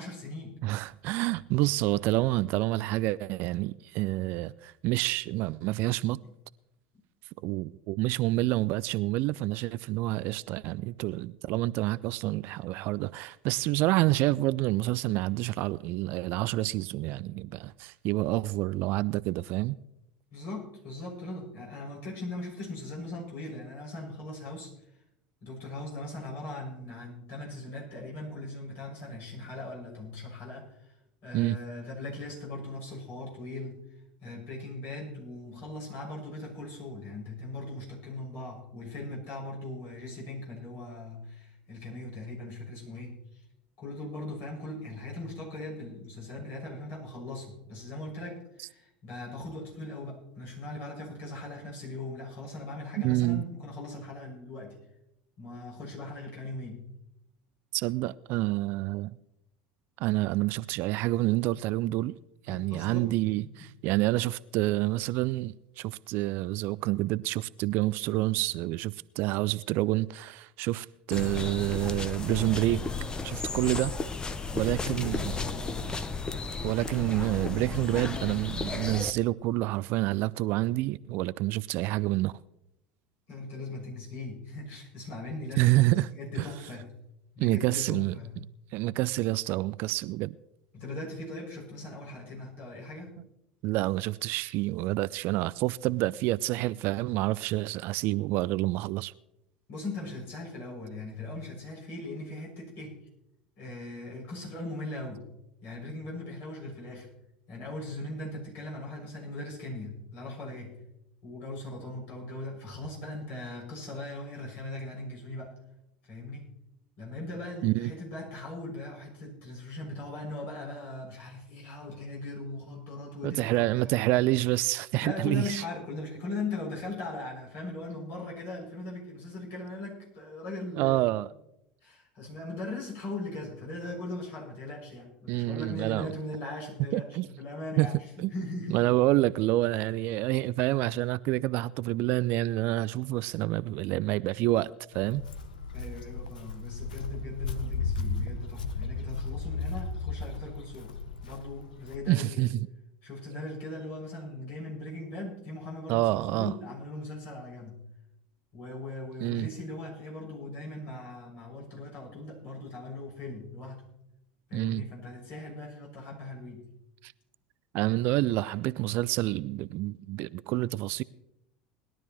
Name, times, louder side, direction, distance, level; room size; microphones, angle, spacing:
voice 1, 0.0-0.6 6.2-6.3 20.3-24.7 25.4-30.9 31.2-33.8 34.2-43.4 43.8-54.8 55.4-56.9 62.5-63.0 63.4-63.7 74.6-76.1 83.3-85.7 86.1-87.0 87.3-88.4 90.7-93.1 99.7-103.0 103.6-105.3 105.6-107.1 107.5-110.8 111.2-115.6 116.0-116.5 117.0-124.2 125.0-131.1 131.8-138.8 145.7-152.4 153.0-157.9 158.5-163.8 164.5-166.7, left 2 dB, 45° left, 6.8 m, -39 dB
voice 2, 0.6-6.2 7.4-19.8 31.3-31.6 53.0-53.4 57.7-59.1 60.0-62.2 62.5-72.8 73.2-73.9 74.5-75.4 76.6-82.3 85.6-86.1 86.4-86.5 87.4-88.2 88.7-90.4 93.6-99.1 117.6-117.9 123.2-125.6 130.8-131.3 135.3-136.1 136.9-137.3 137.8-137.9 138.2-138.3 138.7-145.2 152.1-152.6 155.9-156.5 159.2-159.5 164.5-164.8 167.0-167.1 167.7-171.0, right 18 dB, 50° right, 0.3 m, -28 dB
sound 1, 71.1-79.1, left 4 dB, 15° left, 0.9 m, -34 dB
Walk footsteps, 144.9-152.0, left 4 dB, 75° left, 0.9 m, -35 dB
20.5 x 12.0 x 3.1 m
figure-of-eight pair, 70°, 5 cm